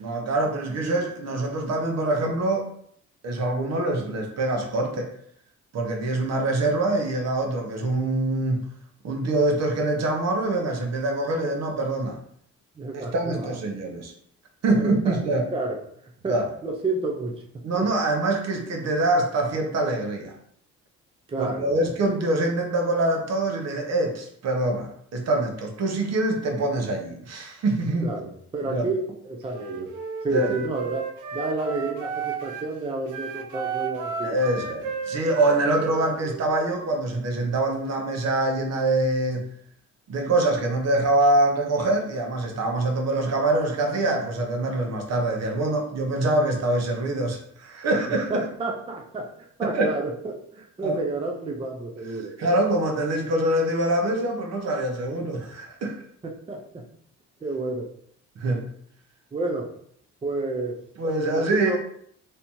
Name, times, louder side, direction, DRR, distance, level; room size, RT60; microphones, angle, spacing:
voice 1, 0.0-2.7 3.2-5.1 5.7-8.7 9.0-12.2 12.9-14.1 14.6-15.5 16.3-16.5 17.6-20.4 21.4-28.1 28.7-28.9 30.3-30.5 34.2-39.5 40.1-48.5 49.6-49.9 50.8-51.0 52.4-56.0 58.4-58.7 61.0-61.8, right 2 dB, 60° right, 2 dB, 0.9 m, -24 dB
voice 2, 12.8-13.6 14.7-17.9 21.3-21.8 28.0-29.9 30.2-34.7 48.3-52.3 56.2-56.9 57.4-57.9 59.3-59.7 60.2-60.8 61.3-61.8, right 3 dB, 20° right, 1 dB, 0.5 m, -30 dB
Wind instrument woodwind instrument, 29.4-32.7 33.1-36.5, right 6 dB, 80° right, 0.5 m, -33 dB
3.3 x 2.8 x 2.9 m, 0.65 s
cardioid pair, 90°, 30 cm